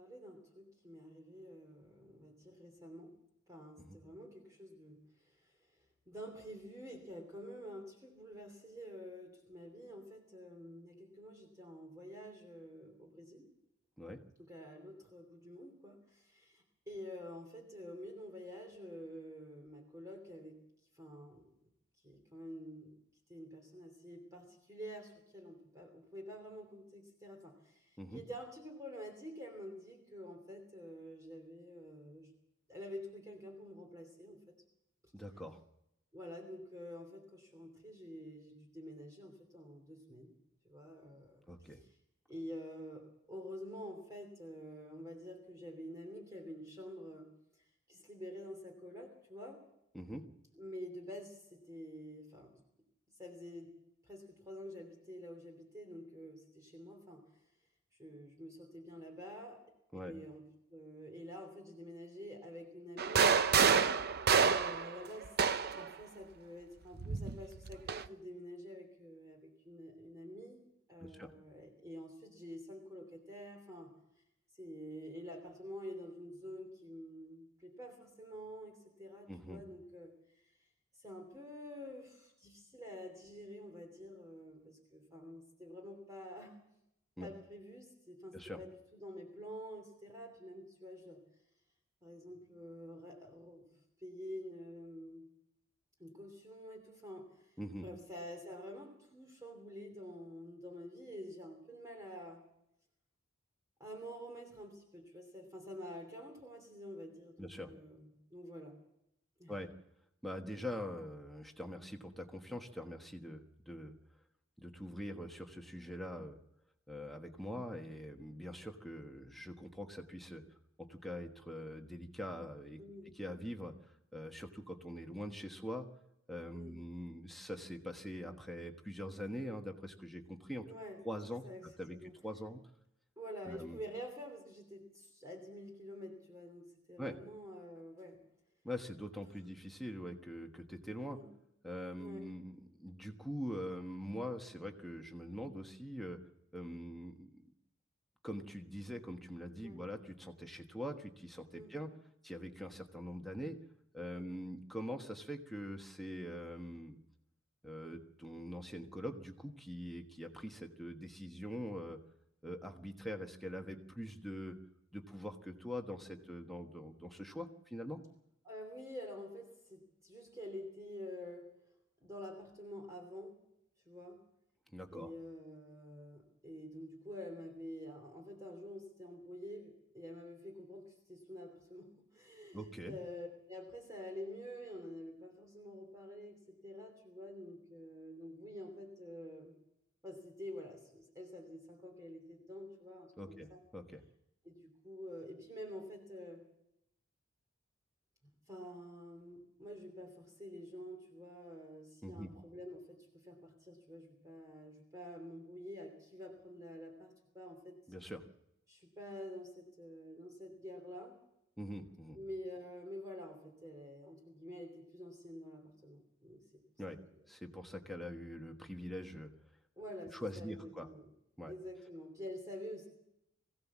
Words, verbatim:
parler d'un truc qui m'est arrivé, euh, on va dire, récemment. Enfin, c'était vraiment quelque chose de d'imprévu et qui a quand même un petit peu bouleversé euh, toute ma vie. En fait, euh, il y a quelques mois, j'étais en voyage euh, au Brésil, Ouais. donc à l'autre bout du monde, quoi. Et euh, en fait, euh, au milieu de mon voyage, euh, ma coloc, avec, enfin, qui est quand même, qui était une personne assez particulière sur laquelle on peut pas, on pouvait pas vraiment compter, et cetera. Enfin, qui Mhm. était un petit peu problématique. Elle m'a dit que en fait, euh, j'avais, euh, je- elle avait trouvé quelqu'un pour me remplacer, en fait. D'accord. Voilà, donc euh, en fait, quand je suis rentrée, j'ai j'ai dû déménager en fait en deux semaines, tu vois. euh. Ok. Et euh, heureusement, en fait, euh, on va dire que j'avais une amie qui avait une chambre euh, qui se libérait dans sa coloc, tu vois. Mhm. Mais de base, c'était, enfin, ça faisait presque trois ans que j'habitais là où j'habitais, donc euh, c'était chez moi. Enfin, je, je me sentais bien là-bas. Ouais. Et, en plus, euh, et là, en fait, j'ai déménagé avec une amie. Euh, à la base, parfois, ça peut être un peu, ça passe ou ça casse de déménager avec, euh, avec une, une amie. Bien sûr. Euh, et ensuite, j'ai cinq colocataires. Enfin, c'est, et l'appartement est dans une zone qui me plaît pas forcément, et cetera. Tu vois, Mhm. donc euh, c'est un peu pff, difficile à digérer, on va dire, euh, parce que, enfin, c'était vraiment pas pas Mm. prévu. C'était, enfin, Bien c'était sûr. pas du tout dans mes plans, et cetera. Puis même, tu vois, je, par exemple, euh, ra- re- payer une, une caution et tout. Enfin, Mhm. bref, ça, ça a vraiment tout chamboulé dans, dans ma vie et j'ai un peu de mal à, à m'en remettre un petit peu, tu vois. Ça, enfin, ça m'a clairement traumatisée, on va dire. Bien Donc, sûr. euh, donc voilà. Ouais. Bah déjà, euh, je te remercie pour ta confiance. Je te remercie de, de, de t'ouvrir sur ce sujet-là euh, euh, avec moi. Et bien sûr que je comprends que ça puisse, en tout cas, être euh, délicat et Mm, compliqué à vivre, euh, surtout quand on est loin de chez soi. Euh, mm. Ça s'est passé après plusieurs années, hein, d'après ce que j'ai compris, en tout cas Ouais, trois c'est ans. ça, Tu as vécu excuse-moi. trois ans. Voilà, et je Euh, pouvais rien faire parce que j'étais à dix mille kilomètres, tu vois. Donc c'était ouais. vraiment, euh, ouais. Ouais, c'est d'autant plus difficile, ouais, que, que tu étais loin. Mm, Euh, ouais. Du coup, euh, moi, c'est vrai que je me demande aussi, euh, euh, comme tu le disais, comme tu me l'as dit, Ouais. voilà, tu te sentais chez toi, tu t'y sentais bien, Mm, tu y as vécu un certain nombre d'années. Euh, mm. Comment ça se fait que c'est euh, euh, ton ancienne coloc, du coup, qui, qui a pris cette décision euh, euh, arbitraire? Est-ce qu'elle avait plus de, de pouvoir que toi dans, cette, dans, dans, dans ce choix, finalement? Euh, oui, alors en fait, c'est juste qu'elle était euh, dans l'appartement avant, tu vois. Et, D'accord. euh, et donc, du coup, elle m'avait. En fait, un jour, on s'était embrouillé et elle m'avait fait comprendre que c'était son appartement. Ok. Euh, et après, ça allait mieux et on n'en avait pas forcément reparlé, et cetera. Tu vois, donc, euh, donc oui, en fait, euh, enfin, c'était. Voilà, elle, ça faisait cinq ans qu'elle était dedans, tu vois, un truc Ok. comme ça. Ok. Et du coup, euh, et puis même, en fait. euh, Enfin, moi, je vais pas forcer les gens, tu vois. euh, S'il y a un Mhm. problème, en fait, je peux faire partir, tu vois. Je vais pas, je vais pas m'embrouiller à qui va prendre la, l'appart ou pas. En fait, Bien sûr. je suis pas dans cette, euh, dans cette guerre-là. Mhm. Mhm. Mais, euh, mais voilà, en fait, elle, est- entre guillemets, elle était plus ancienne dans l'appartement. Donc, c'est pour ça Ouais, que. c'est pour ça qu'elle a eu le privilège euh, de Voilà, c'est ça, choisir, quoi. exactement. Ouais. Exactement. Puis elle savait aussi.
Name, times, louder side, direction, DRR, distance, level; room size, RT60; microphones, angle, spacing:
voice 1, 0.0-3.1 3.5-5.8 6.1-13.5 14.4-20.6 20.9-21.5 22.0-22.9 23.3-32.3 32.7-34.6 36.1-40.3 40.6-42.0 42.3-47.3 47.9-49.6 50.5-52.5 53.2-53.7 54.0-57.2 58.0-59.6 60.0-60.4 60.7-63.4 64.4-70.6 70.9-73.9 74.6-80.5 81.0-86.6 87.2-91.2 92.0-93.7 94.0-95.2 96.0-97.5 97.8-102.4 103.8-108.8 109.4-109.5 115.9-116.1 122.8-123.1 126.5-126.8 130.7-131.0 131.4-132.1 133.2-138.2 141.1-141.3 142.0-142.2 149.6-149.8 151.5-151.7 154.1-154.3 168.4-171.5 172.0-173.4 173.8-174.2 174.9-189.6 190.0-193.6 194.4-196.4 198.5-207.8 208.7-211.2 212.1-216.6 216.9-217.0 219.8-221.1 221.5-222.9, equal, 15° right, 2 dB, 3.0 m, -49 dB
voice 2, 35.1-35.6 41.5-41.8 49.9-50.3 59.9-60.1 71.0-71.3 79.3-79.6 87.2-87.3 88.3-88.6 97.6-97.9 107.4-107.7 109.5-109.7 110.2-113.9 114.6-116.4 116.9-120.4 120.8-122.8 123.1-123.7 124.1-125.9 126.3-130.7 131.0-131.5 131.8-132.0 132.2-132.6 133.5-133.8 137.0-137.1 138.6-141.2 141.6-146.2 146.5-147.4 148.2-151.9 152.2-153.6 153.9-157.0 157.6-162.0 162.4-164.6 164.9-168.0 174.7-175.1 182.5-183.0 193.2-194.0 202.0-202.3 207.9-208.2 211.6-212.2 216.8-217.0 217.3-219.3 220.1-220.9 221.4-221.5, equal, ahead, 3 dB, 1.3 m, -44 dB
sound 1, 63.0-65.9 67.0-68.1, right 6 dB, 50° right, 0.7 m, -29 dB
22.5 x 16.5 x 7.3 m, 0.80 s
head